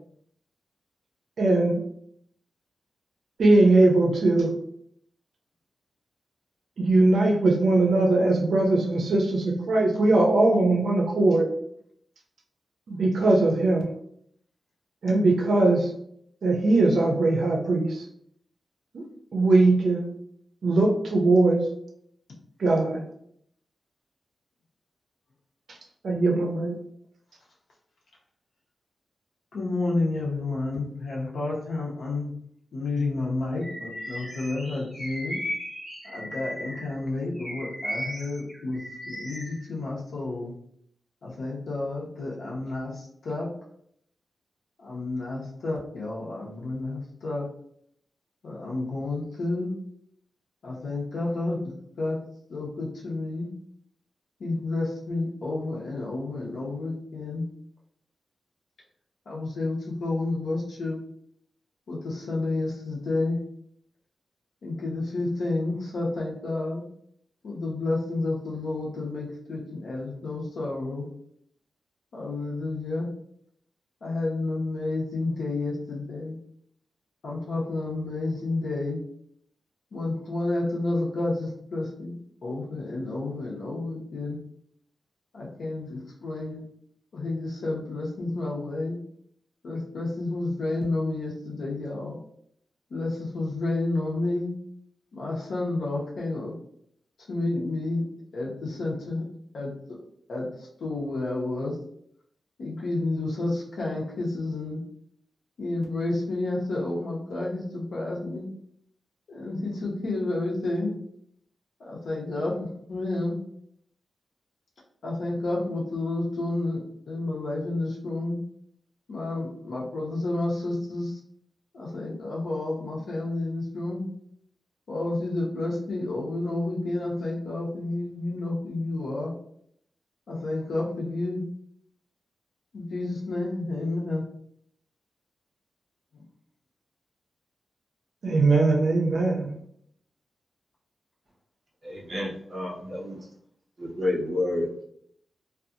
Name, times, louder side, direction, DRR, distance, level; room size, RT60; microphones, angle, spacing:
voice 1, 1.4-1.8 3.4-4.5 6.8-11.5 12.9-13.9 15.0-15.9 16.4-18.1 18.9-19.0 19.3-20.1 20.6-21.7 22.6-23.0 26.0-26.7 138.2-139.6, right 2 dB, 70° right, 1 dB, 0.5 m, -21 dB
voice 2, 29.5-32.3 32.7-35.4 36.0-40.5 41.2-43.5 44.8-47.5 48.4-49.7 50.6-51.6 52.0-52.2 52.5-53.5 54.4-57.5 59.3-61.0 61.9-63.4 64.6-66.8 67.4-71.1 72.1-73.1 74.0-76.4 77.2-79.0 79.9-82.1 82.4-84.4 85.3-86.6 87.1-89.0 89.6-92.2 92.9-94.5 95.1-96.5 97.3-98.0 98.3-99.3 99.5-99.7 100.3-101.8 102.6-104.8 105.6-108.5 109.3-111.0 111.9-113.4 115.0-118.4 119.1-121.2 121.7-124.1 124.9-129.3 130.3-131.4 132.7-134.2 136.1-136.2, left 2 dB, 80° left, -3 dB, 0.7 m, -30 dB
Bird vocalization bird call bird song, 33.6-36.9 37.4-39.6, equal, 5° right, 1.1 m, -36 dB
voice 3, 141.8-143.2 143.8-144.8, left 2 dB, 45° right, -6 dB, 1.0 m, -29 dB
2.7 x 2.3 x 2.5 m, 0.70 s
wide cardioid pair, 140°, 0 cm